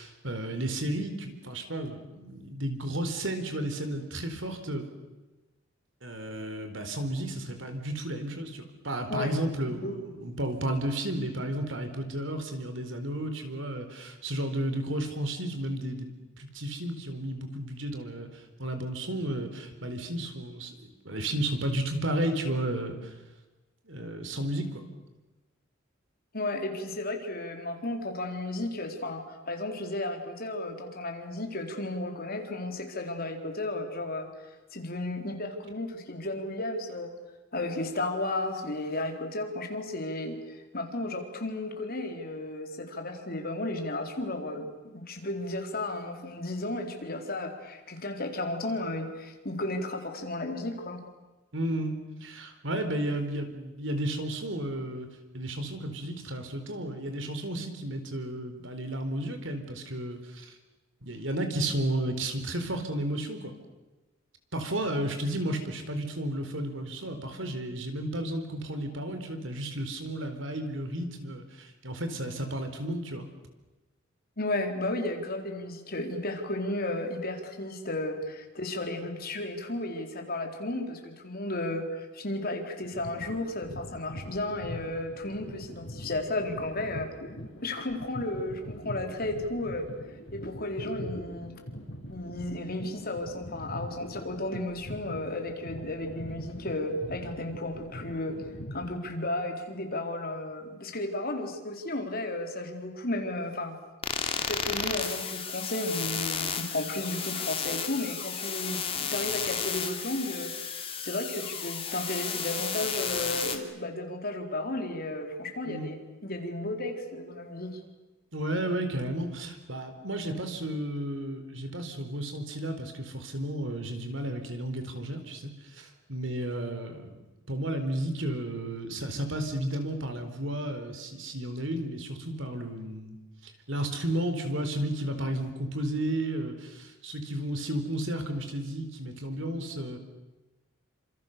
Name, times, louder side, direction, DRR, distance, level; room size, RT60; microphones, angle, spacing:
voice 1, 0.0-4.8 6.0-16.1 16.4-23.1 23.8-24.8 51.5-52.0 52.2-55.1 55.3-60.6 61.0-63.5 64.5-73.3 115.6-115.9 118.3-133.2 133.4-140.0, right 1 dB, 70° right, 7 dB, 4.2 m, -33 dB
voice 2, 26.3-34.3 34.7-37.1 37.5-51.0 74.4-87.1 87.6-89.9 90.3-91.5 92.1-98.4 98.7-103.8 104.5-110.5 111.0-117.8, left 2 dB, 50° left, 4 dB, 4.1 m, -33 dB
sound 1, 82.8-98.9, equal, 70° left, 7.1 m, -42 dB
sound 2, 104.0-113.6, left 6 dB, 30° left, 2.9 m, -33 dB
29.0 x 26.5 x 6.8 m, 1.1 s
head